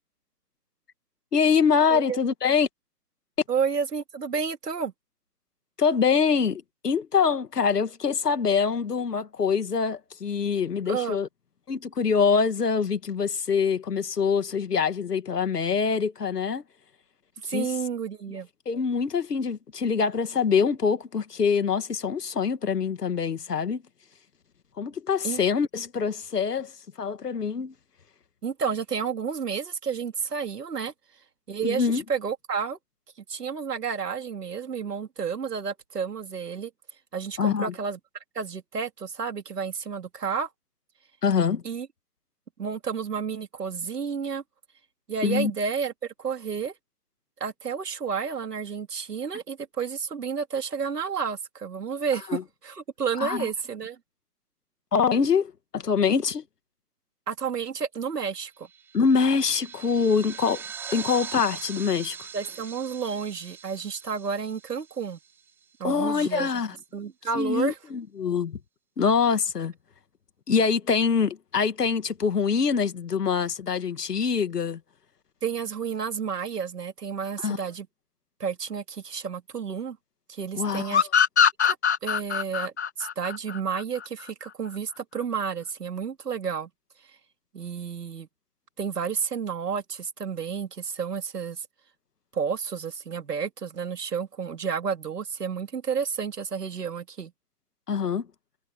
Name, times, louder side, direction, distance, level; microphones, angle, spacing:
voice 1, 1.3-2.7 5.8-11.3 11.7-16.6 17.4-17.7 18.7-23.8 24.8-26.7 27.0-27.7 31.6-32.0 37.4-37.7 41.2-41.6 45.2-45.5 52.3-52.4 53.2-53.5 54.9-56.4 58.9-60.6 60.9-62.3 65.8-66.7 67.3-68.6 69.0-69.7 70.5-74.8 77.4-77.6 80.6-81.1 97.9-98.3, left 6 dB, 85° left, 2.4 m, -24 dB
voice 2, 3.5-4.9 10.9-11.2 17.5-18.5 25.2-25.4 28.4-30.9 31.5-32.8 33.3-36.7 37.1-38.0 38.3-40.5 41.6-41.9 42.6-44.4 45.1-46.7 47.4-54.0 57.3-58.7 62.3-65.2 65.8-66.5 66.9-67.7 75.4-77.9 78.4-80.0 80.3-81.1 81.6-81.8 82.0-82.7 83.0-86.7 87.5-88.3 88.8-91.7 92.3-97.3, right 6 dB, 85° right, 3.3 m, -31 dB
sound 1, 58.6-65.5, right 7 dB, 5° right, 3.1 m, -41 dB
sound 2, 80.9-84.3, left 7 dB, 45° left, 0.9 m, -22 dB
hypercardioid pair, 175°, 46 cm